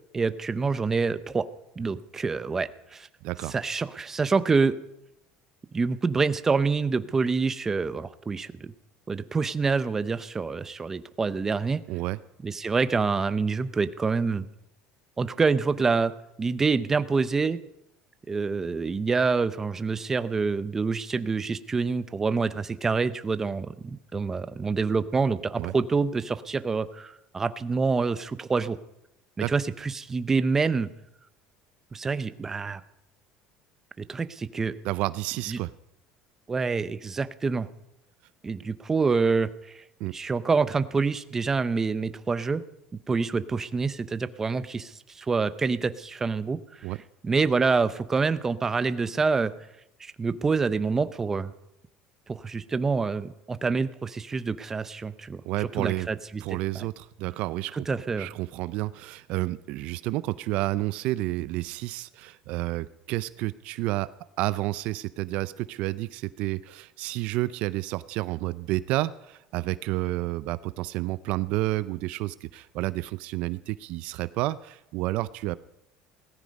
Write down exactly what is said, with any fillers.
et actuellement j'en ai, heu, trois. Donc heu, ouais, D'accord. sachant sachant qu'il y a eu beaucoup de brainstorming, de polish, heu, alors polish, de ouais, de peaufinage, on va dire, sur, heu, sur les trois derniers. Ouais. Mais c'est vrai qu'un un mini-jeu peut être quand même en tout cas, une fois que la l'idée est bien posée, heu, il y a enfin, je me sers de de logiciels de gestionning pour vraiment être assez carré, tu vois, dans dans ma mon développement. Donc un Ouais. proto peut sortir, heu, rapidement, heu, sous trois jours. Mais tu vois, c'est D'accord. plus l'idée même. C'est vrai que j'ai bah, le truc, c'est que D'avoir dit six, du quoi. ouais, exactement. Et du coup, heu, Mmh. je suis encore en train de polish déjà mes mes trois jeux. Polish, ouais, peaufiner, c'est-à-dire pour vraiment qu'ils s soient qualitatifs à mon goût. Ouais. Mais voilà, faut quand même qu'en parallèle de ça, heu, je me pose à des moments pour, heu, pour justement, heu, entamer le processus de création, tu vois? Ouais, Surtout pour de la les pour créativité. les Ouais, autres. D'accord, oui, je tout à comprends fait, ouais. je comprends bien. Hem, justement, quand tu as annoncé les les six, heu, qu'est-ce que tu as avancé? C'est-à-dire, est-ce que tu as dit que c'était six jeux qui allaient sortir en mode bêta avec, heu, bah, potentiellement plein de bugs ou des choses qui voilà, des fonctionnalités qui y seraient pas? Ou alors tu as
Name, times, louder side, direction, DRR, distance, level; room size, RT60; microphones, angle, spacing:
voice 1, 0.1-1.5 1.8-3.1 3.5-4.8 5.7-8.7 9.1-11.8 12.4-14.4 15.2-16.1 16.4-17.6 18.3-28.8 29.5-30.9 31.9-32.8 34.0-34.8 35.5-35.6 36.5-37.7 38.4-39.8 40.1-42.6 43.1-46.9 47.2-49.5 50.0-51.5 52.3-56.4 56.7-56.8 57.9-58.3, right 4 dB, 20° right, 13 dB, 0.7 m, -26 dB
voice 2, 3.2-3.6 11.9-12.2 25.6-25.7 29.4-29.5 34.8-35.7 40.0-40.1 46.8-47.0 55.4-56.1 56.4-57.8 58.2-64.1 64.4-75.6, right 17 dB, 65° right, 16 dB, 0.5 m, -30 dB
17.5 x 14.5 x 5.3 m, 0.84 s
cardioid pair, 135°, 2 cm